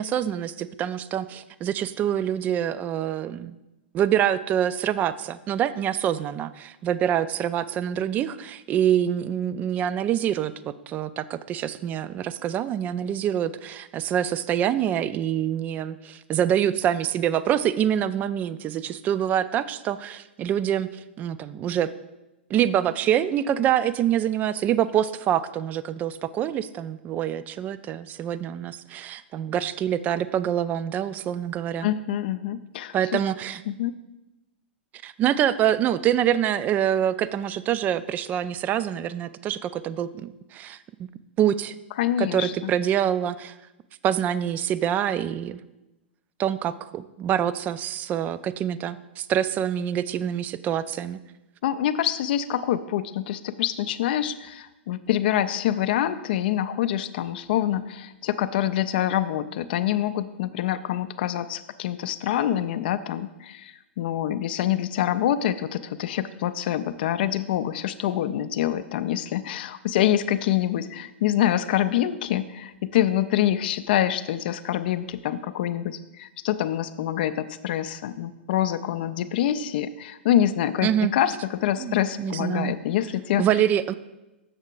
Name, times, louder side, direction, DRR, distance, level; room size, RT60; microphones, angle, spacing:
voice 1, 0.0-3.6 3.9-21.9 22.5-31.9 32.9-33.6 35.0-40.8 41.4-41.7 42.2-43.5 44.0-45.6 46.4-51.2 80.8-81.1 81.8-82.7 83.4-83.9, right 10 dB, 25° right, 15 dB, 0.3 m, -25 dB
voice 2, 31.8-33.2 33.7-33.9 42.0-42.7 51.6-83.4, left 11 dB, 55° left, 11 dB, 0.4 m, -26 dB
7.1 x 6.6 x 3.8 m, 1.0 s
figure-of-eight pair, 105°, 6 cm